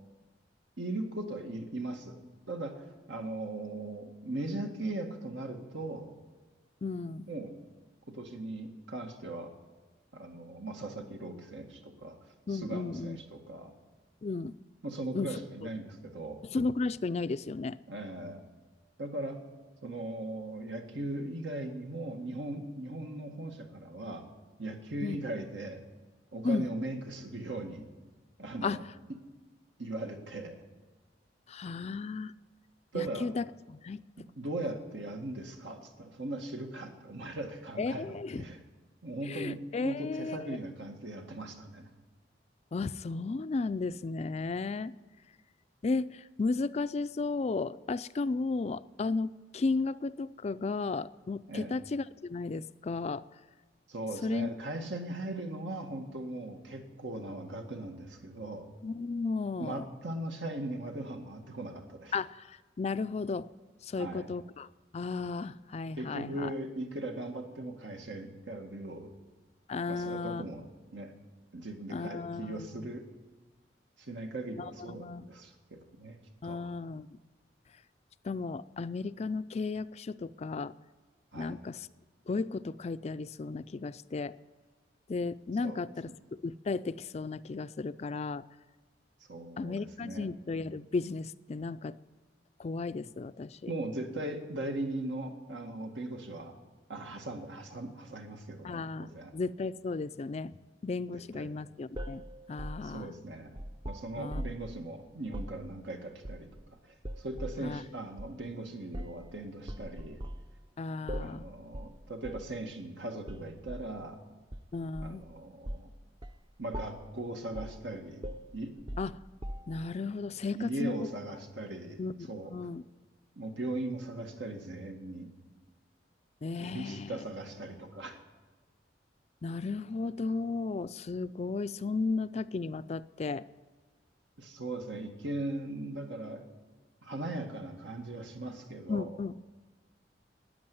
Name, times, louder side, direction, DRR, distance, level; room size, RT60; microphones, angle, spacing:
voice 1, 0.8-2.2 2.5-6.1 7.3-7.6 8.1-9.5 10.1-13.7 14.8-16.4 17.9-18.4 19.0-19.4 19.8-24.3 24.6-25.8 26.3-27.9 28.4-28.8 29.8-30.6 32.9-33.3 34.2-38.6 39.0-41.9 51.5-51.7 53.9-58.7 59.6-62.1 64.0-64.3 66.0-69.1 69.9-70.7 70.9-71.1 71.5-73.0 74.0-76.2 76.4-76.7 81.3-81.6 85.6-85.9 89.3-90.3 93.7-96.6 96.9-99.3 101.1-101.6 102.8-103.6 103.9-106.5 106.8-110.2 111.2-114.2 115.0-115.9 116.6-118.3 118.5-118.7 120.5-122.0 122.3-122.5 123.4-125.3 126.6-128.2 134.4-136.4 137.0-139.4, right 2 dB, 85° right, 4 dB, 1.9 m, -39 dB
voice 2, 6.8-7.3 12.5-13.2 14.2-14.5 15.1-15.3 16.5-17.8 25.0-25.2 26.4-26.7 28.6-28.8 31.5-32.3 32.9-34.0 37.8-38.4 39.3-40.6 42.7-44.9 45.8-53.2 54.2-54.5 58.8-59.8 62.1-63.5 63.8-64.7 64.9-66.5 69.7-70.4 71.9-72.9 74.6-75.3 76.4-77.1 78.2-80.7 81.3-81.9 82.3-84.3 85.1-88.4 89.6-92.0 92.6-93.7 98.6-100.5 100.8-102.2 102.5-103.1 104.2-104.5 107.6-107.8 110.8-111.4 114.7-115.2 119.0-119.1 119.7-121.1 122.0-122.8 126.4-127.2 129.4-133.5 138.9-139.3, left 4 dB, 35° left, 14 dB, 0.4 m, -34 dB
sound 1, 101.9-104.7 105.3-105.6 106.2-106.7 107.0-107.6 108.2-108.4 108.9-109.3 109.7-110.5 111.1-111.4 111.7-112.0 112.2-112.5 113.3-113.9 114.5-115.3 115.6-115.9 116.2-116.4 116.7-117.1 117.5-117.8 118.2-119.9, equal, 25° right, 0.6 m, -40 dB
13.0 x 9.7 x 9.5 m, 1.3 s
head